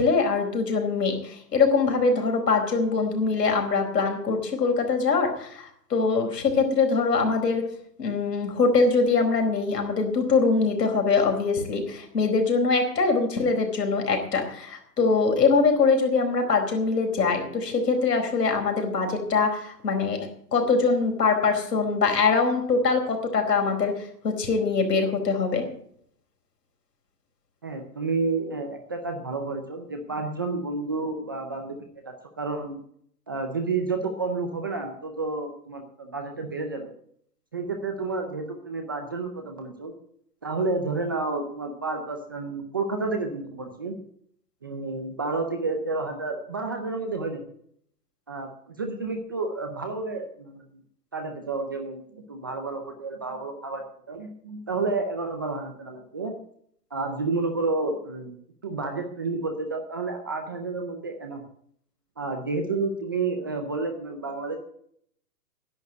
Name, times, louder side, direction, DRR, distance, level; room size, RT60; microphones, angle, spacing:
voice 1, 0.0-7.6 8.0-20.2 20.5-25.6, left 4 dB, 80° left, 3 dB, 4.5 m, -23 dB
voice 2, 27.6-32.0 32.4-32.8 33.3-36.9 37.5-39.9 40.4-44.0 44.6-47.5 48.3-50.6 51.1-56.3 56.9-58.4 58.6-61.4 62.2-64.6, right 3 dB, 15° right, 4 dB, 0.5 m, -30 dB
10.5 x 9.0 x 9.2 m, 0.66 s
hypercardioid pair, 150°, 48 cm